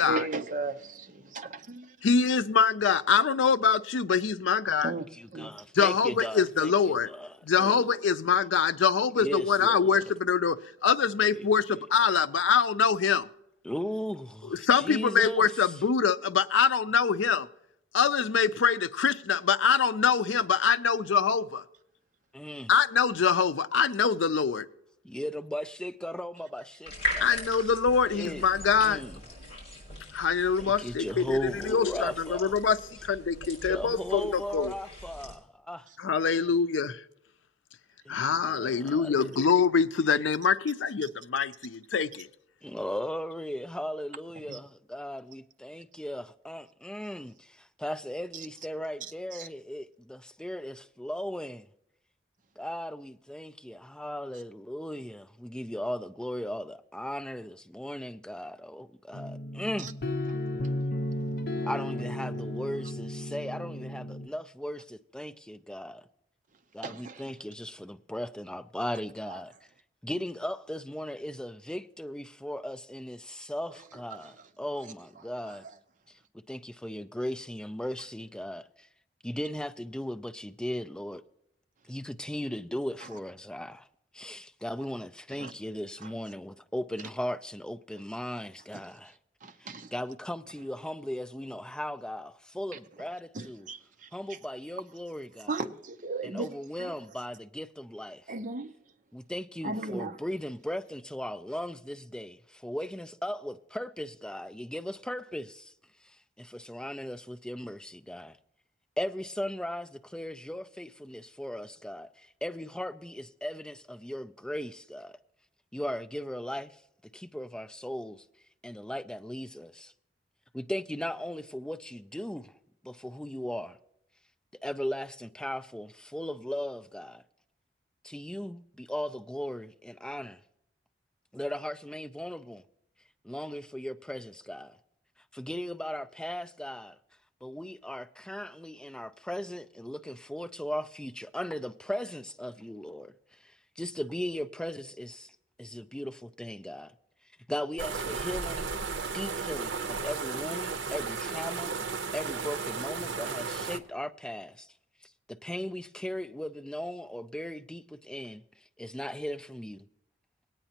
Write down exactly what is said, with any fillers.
God. Jesus, Jesus. He is my God. I don't know about you, but he's my God. Thank you, God. Jehovah you, God. is the Thank Lord. You, Jehovah is my God. Jehovah is yes, the one Lord. I worship and adore. Others may worship Allah, but I don't know him. Ooh, Some Jesus. people may worship Buddha, but I don't know him. Others may pray to Krishna, but I don't know him, but I know Jehovah. Mm. I know Jehovah. I know the Lord. I know the Lord. He's my God. Mm. Jehovah, Jehovah Hallelujah. Hallelujah. Glory to the name. Marquise, I use the mic to you. Take it. Glory. Hallelujah. God, we thank you. Mm-mm. Pastor Anthony, stay right there. It, it, the Spirit is flowing. God, we thank you. Hallelujah. We give you all the glory, all the honor this morning, God. Oh, God. Mm. I don't even have the words to say. I don't even have enough words to thank you, God. God, we thank you just for the breath in our body, God. Getting up this morning is a victory for us in itself, God. Oh, my God. We thank you for your grace and your mercy, God. You didn't have to do it, but you did, Lord. You continue to do it for us, God. God, we want to thank you this morning with open hearts and open minds, God. God, we come to you humbly as we know how, God, full of gratitude, humbled by your glory, God, and overwhelmed by the gift of life. We thank you for breathing breath into our lungs this day, for waking us up with purpose, God. You give us purpose, and for surrounding us with your mercy, God. Every sunrise declares your faithfulness for us, God. Every heartbeat is evidence of your grace, God. You are a giver of life, the keeper of our souls, and the light that leads us. We thank you not only for what you do, but for who you are, the everlasting, powerful, and full of love, God. To you be all the glory and honor. Let our hearts remain vulnerable, longing for your presence, God. Forgetting about our past, God, but we are currently in our present and looking forward to our future under the presence of you, Lord. Just to be in your presence is, is a beautiful thing, God. God, we ask for healing, deep healing of every wound, every trauma, every broken moment that has shaped our past. The pain we've carried, whether known or buried deep within, is not hidden from you.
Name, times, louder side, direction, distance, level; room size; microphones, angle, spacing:
voice 1, 0.0-2.0 4.7-5.1 5.3-5.5 41.0-41.1 44.5-44.6 48.3-48.5 49.3-49.5 59.8-59.9 66.8-67.2 74.2-74.3 75.5-75.6 85.4-85.5 89.4-89.9 92.7-92.8 93.3-94.1 95.5-96.5 96.8-96.9 98.3-98.7 99.6-100.2, right 3 dB, 45° right, 0.6 m, -36 dB
voice 2, 2.0-4.9 5.8-7.1 7.4-10.6 10.8-13.3 14.6-17.5 17.9-21.6 22.7-24.7 27.2-29.0 30.1-31.4 31.7-32.8 33.0-34.7 36.0-37.0 38.1-42.3, left 6 dB, 90° left, 0.5 m, -24 dB
voice 3, 5.1-8.0 9.2-10.0 11.3-11.8 13.6-15.8 22.3-22.7 25.0-27.7 28.1-28.5 28.8-29.2 30.6-32.5 33.6-35.9 36.3-36.6 38.0-39.5 42.6-51.7 52.6-59.9 61.6-66.0 66.7-69.5 70.0-75.7 76.1-76.2 76.5-78.9 79.2-81.2 81.8-83.9 84.1-89.2 89.6-93.7 94.1-95.6 96.2-98.3 99.1-105.7 106.0-108.4 109.0-115.2 115.7-116.8 117.1-118.2 118.6-119.9 120.5-122.5 122.8-123.8 124.6-127.2 128.0-130.4 131.3-132.6 133.2-134.8 135.3-137.0 137.4-146.9 147.5-148.7 149.1-151.7 152.1-154.7 155.0-158.4 158.8-159.9, equal, 5° left, 0.3 m, -37 dB
sound 1, 26.9-35.3, equal, 30° left, 4.6 m, -40 dB
sound 2, 59.1-64.3, left 1 dB, 55° left, 0.6 m, -34 dB
sound 3, 147.8-153.8, right 5 dB, 80° right, 0.7 m, -34 dB
19.0 x 9.0 x 2.9 m
head